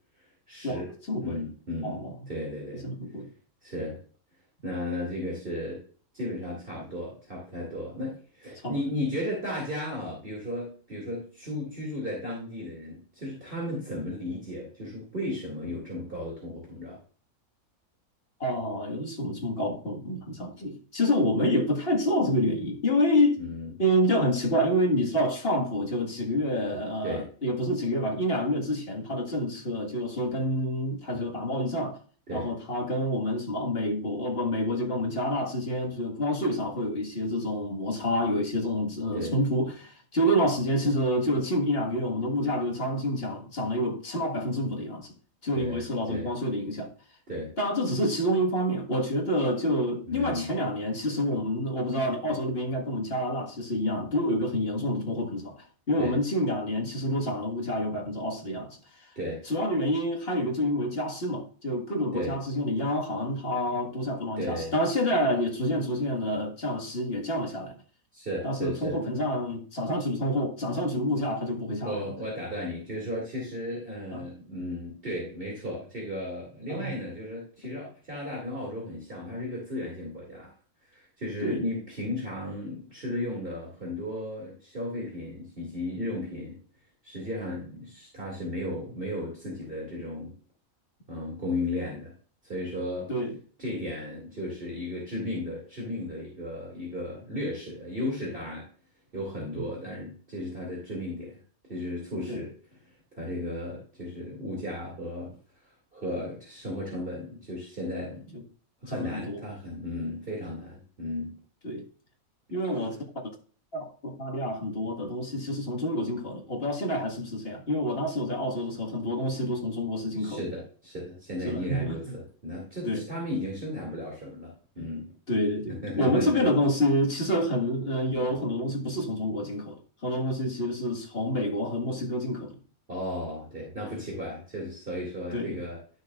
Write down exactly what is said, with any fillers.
哇，是，这么贵嗯嗯，哦，对对对，真的很贵。是，那那这个是基本上差不多，差不太多。那你超你觉得大家啊，比如说比如说住居住在当地的人，就是他们怎么理解，就是为什么有这么高的通货膨胀？哦，有什么这么高的通膨胀？其实我们也不太知道这个原因，因为嗯，嗯，就很奇怪，因为你知道，Trump 就几个月，呃，对也不是几个月吧，一两个月之前，他的政策就是说跟他就打贸易战，然后对他跟我们什么美国，呃不，美国就跟我们加拿大之间，就是关税上会有一些这种摩擦，有一些这种呃冲对突。就那段时间，其实就近一两个月，我们的物价就将近涨涨了有起码百分之五的样子，就因为受到这个关对对税的影响。对，当然，这只是其中一方面。我觉得，就另外前嗯两年，其实我们我不知道，你澳洲那边应该跟我们加拿大其实一样，都有一个很严重的通货膨胀。因为我们对近两年其实都涨了物价有百分之二十的样子。对主要的原因还有一个就因为加息嘛，就各个国家之对间的央行它都在不断加息，当然对，现在也逐渐逐渐的降息，也降了下来。但是是通货膨是是。胀涨上去的通货涨上去的物价它就不会下来了，我我对。打断你，就是说，其实，啊嗯嗯，对，没错。这个另外啊，呢，就是说，其实加拿大跟澳洲很像，它是一个资源性国家，就是对，你平常吃的用的很多消费品以及日用品，实际上是它是没有没有自己的这种嗯供应链的，所以说对，这一点就是一个致命的致命的一个一个劣势，优势当然有很多，但是这是它的致命点，这就是促对，使它这个就是物价和和生活成本就是现在就涨很难，它得很多。很嗯非常难，嗯对，因为我知道的，澳大利亚很多的东西其实从中国进口的，我不知道现在还是不是这样。因为我当时我在澳洲的时候，很多东西都从中国是进口的。是的，是的，现在是的，依然如此。那这对。他们已经生产不了什么了。嗯，对对，我们这边的东西其实很，嗯、有很多东西不是从中国进口的，很多东西其实是从美国和墨西哥进口的。哦，对，那不奇怪，就是所以说这对个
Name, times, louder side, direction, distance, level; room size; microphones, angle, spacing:
voice 1, 0.5-0.9 1.2-2.9 3.6-4.0 4.6-5.8 6.1-17.0 23.4-23.7 27.0-27.3 32.3-32.5 39.1-39.4 45.5-46.3 47.3-47.5 50.1-50.5 56.0-56.2 59.2-59.4 62.1-62.4 64.4-64.7 68.1-69.0 71.8-80.5 80.9-86.6 87.0-90.3 91.1-92.1 92.4-93.1 93.6-98.7 99.1-101.4 101.7-102.5 103.1-105.4 105.9-108.4 108.8-111.4 120.2-125.1 125.7-126.5 128.1-128.4 132.9-135.8, left 1 dB, 40° right, 2.6 m, -35 dB
voice 2, 1.1-1.4 1.8-2.1 2.8-3.3 8.6-8.8 18.4-23.4 23.8-32.0 32.3-45.1 45.4-46.9 47.6-58.8 59.5-67.8 68.4-72.0 74.1-74.3 76.7-76.9 81.4-81.7 93.1-93.4 99.5-99.7 102.3-102.5 108.3-108.4 108.9-109.4 111.6-111.8 112.5-113.0 113.7-120.4 121.4-122.0 122.9-123.0 124.8-124.9 125.3-132.6 135.3-135.6, equal, 45° left, 1.9 m, -28 dB
12.0 x 6.4 x 2.4 m
omnidirectional pair, 1.5 m